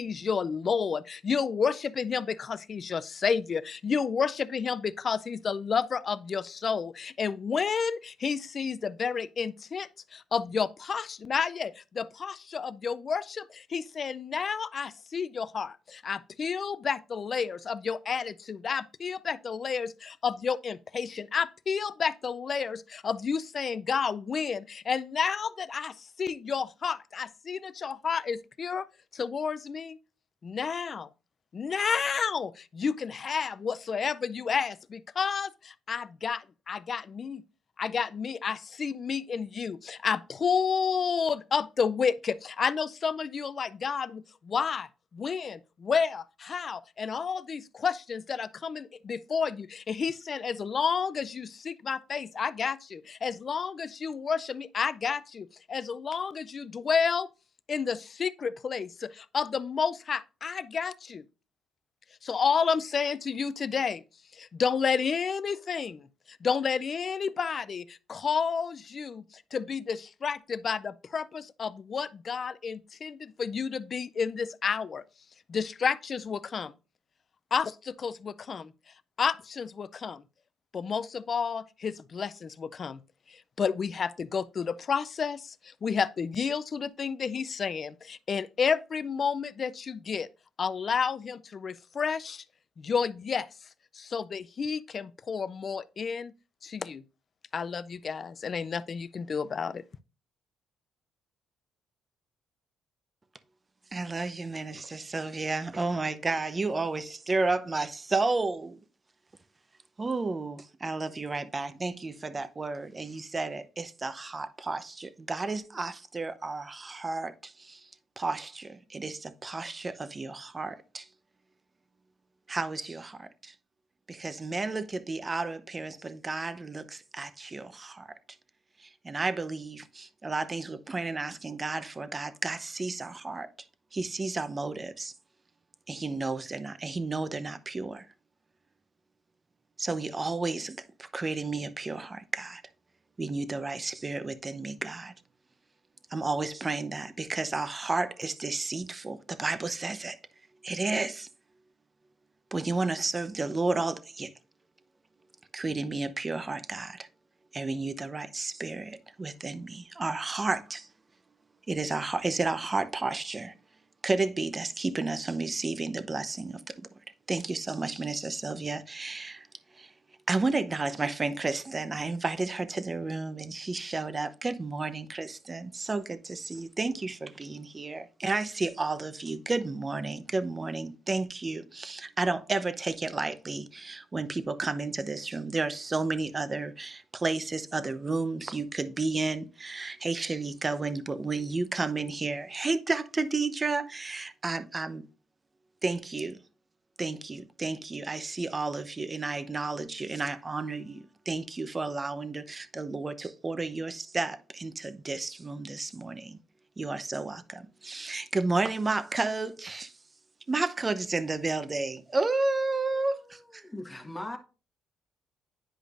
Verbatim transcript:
He's your Lord. You're worshiping him because he's your Savior. You're worshiping him because he's the lover of your soul. And when he sees the very intent of your posture, not yet, the posture of your worship, he's saying, now I see your heart. I peel back the layers of your attitude. I peel back the layers of your impatience. I peel back the layers of you saying, God, when? And now that I see your heart, I see that your heart is pure towards me. Now, now you can have whatsoever you ask because I've got, I got me. I got me. I see me in you. I pulled up the wick. I know some of you are like, God, why? When, where, how, and all these questions that are coming before you. And he said, as long as you seek my face, I got you. As long as you worship me, I got you. As long as you dwell in the secret place of the Most High, I got you. So all I'm saying to you today, don't let anything Don't let anybody cause you to be distracted by the purpose of what God intended for you to be in this hour. Distractions will come. Obstacles will come. Options will come. But most of all, his blessings will come. But we have to go through the process. We have to yield to the thing that he's saying. And every moment that you get, allow him to refresh your yes, so that he can pour more in to you. I love you guys, and ain't nothing you can do about it. I love you, Minister Sylvia. Oh my God, you always stir up my soul. Oh, I love you right back. Thank you for that word. And you said it, it's the heart posture. God is after our heart posture. It is the posture of your heart. How is your heart? Because men look at the outer appearance, but God looks at your heart. And I believe a lot of things we're praying and asking God for, God, God sees our heart. He sees our motives. And he knows they're not, and he knows they're not pure. So he always created me a pure heart, God. Renew the right spirit within me, God. I'm always praying that because our heart is deceitful. The Bible says it. It is. But you want to serve the Lord all the yeah. Creating me a pure heart, God, and renew the right spirit within me. Our heart. It is our heart. Is it our heart posture? Could it be that's keeping us from receiving the blessing of the Lord? Thank you so much, Minister Sylvia. I want to acknowledge my friend Kristen. I invited her to the room and she showed up. Good morning, Kristen. So good to see you. Thank you for being here. And I see all of you. Good morning. Good morning. Thank you. I don't ever take it lightly when people come into this room. There are so many other places, other rooms you could be in. Hey, Sharika, when, when you come in here. Hey, Doctor Deidre. I'm, I'm, thank you. Thank you. Thank you. I see all of you and I acknowledge you and I honor you. Thank you for allowing the, the Lord to order your step into this room this morning. You are so welcome. Good morning, Mop Coach. Mop Coach is in the building. Ooh. My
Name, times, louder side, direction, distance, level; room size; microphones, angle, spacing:
voice 1, 0.0-28.9 29.1-30.0 30.4-31.1 31.5-37.4 37.8-57.3 57.7-61.2 62.2-64.0 64.3-75.0 75.5-76.7 77.5-78.7 79.2-80.2 80.7-83.0 83.3-90.3 90.6-92.4 92.8-93.5 93.9-96.3 96.6-97.0 97.5-99.8, left 6 dB, 45° left, 0.4 m, -31 dB
voice 2, 103.9-108.8 110.0-117.9 118.2-121.1 122.5-123.5 124.1-128.1 128.8-133.5 133.9-135.1 135.9-138.1 139.8-142.6 143.2-145.1 146.1-150.2 150.6-151.3 152.5-154.3 155.5-157.1 157.5-160.9 161.7-163.5 164.0-166.7 167.3-169.5 169.8-169.9 170.3-195.1 195.8-196.4 197.0-206.4 206.8-209.9 210.5-213.6, right 3 dB, 25° right, 0.7 m, -32 dB
voice 3, 212.7-214.4, left 1 dB, 15° left, 1.4 m, -42 dB
10.0 x 5.1 x 2.5 m
cardioid pair, 90°, 0 cm